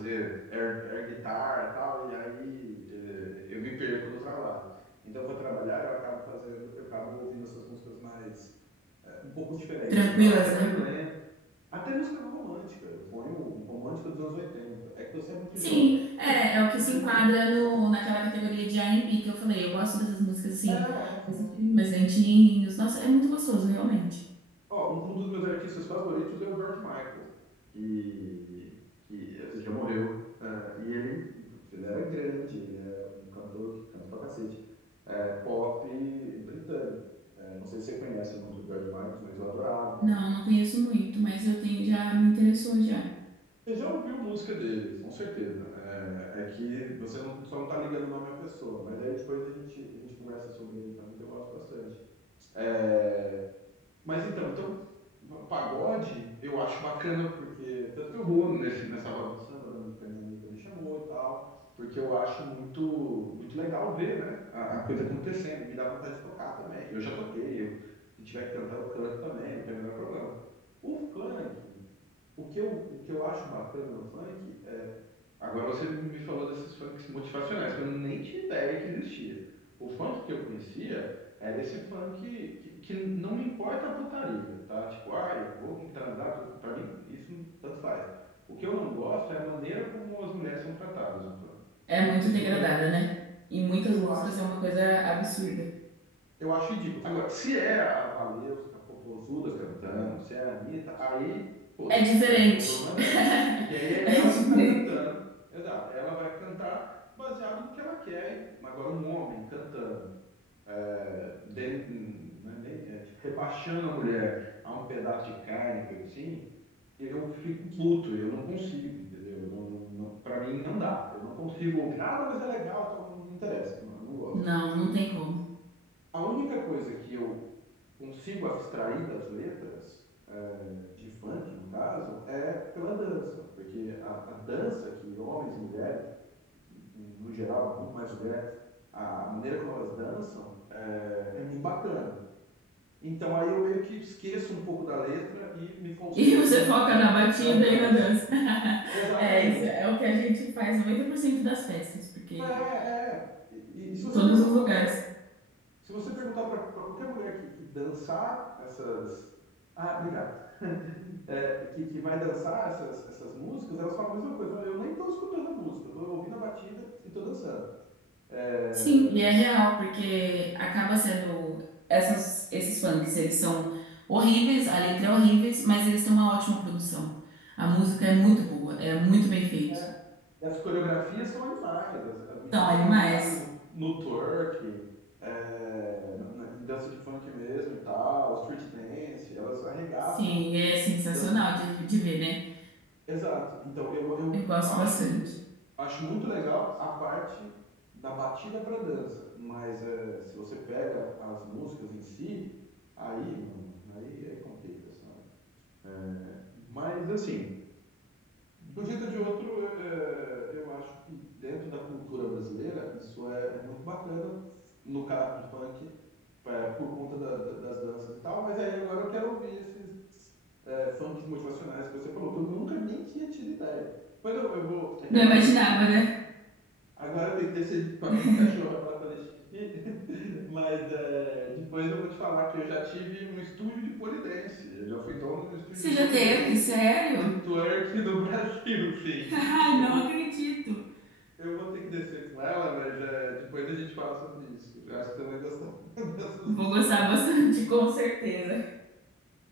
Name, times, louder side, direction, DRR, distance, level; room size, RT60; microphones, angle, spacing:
voice 1, 0.0-4.6 5.0-8.5 9.0-11.1 11.7-15.9 16.3-16.4 16.8-17.2 20.7-21.5 24.7-27.2 27.7-28.8 29.1-30.1 30.4-31.4 31.7-34.5 35.1-37.0 37.3-40.3 43.7-51.9 52.5-53.4 54.0-54.8 55.2-61.4 61.8-67.7 68.2-70.3 70.8-71.8 72.4-74.9 75.4-79.4 79.8-81.1 81.4-88.1 88.5-91.5 92.2-92.7 93.9-94.6 96.4-98.6 98.9-101.4 101.8-102.0 102.3-102.4 102.7-103.2 103.7-105.1 105.5-110.1 110.7-116.4 117.0-124.4 126.1-127.4 128.0-130.0 130.3-136.0 136.7-138.4 138.9-142.2 143.0-147.0 147.3-148.1 148.9-149.6 152.4-153.2 153.5-154.9 155.8-159.2 159.8-167.6 168.3-169.3 178.2-178.4 179.7-179.9 180.4-184.8 185.2-190.4 191.1-191.3 193.1-195.3 195.8-197.5 197.9-202.5 203.0-204.8 205.0-205.2 205.8-207.5 208.6-214.4 214.8-215.7 216.4-219.9 220.7-223.9 224.2-226.0 227.0-236.5 237.2-240.0 241.4-245.7 246.0-247.1, equal, 30° right, -5 dB, 0.8 m, -35 dB
voice 2, 9.9-10.7 15.6-20.8 21.3-24.2 40.0-43.1 91.9-93.1 93.5-95.7 101.9-104.8 124.3-125.5 146.1-152.5 154.0-154.9 168.8-171.6 171.9-179.8 182.5-183.3 190.2-192.4 194.3-195.3 225.1-226.1 228.1-228.6 235.8-237.3 239.3-240.8 246.5-248.7, right 2 dB, 50° right, -2 dB, 0.3 m, -25 dB
3.8 x 2.2 x 2.4 m, 0.93 s
head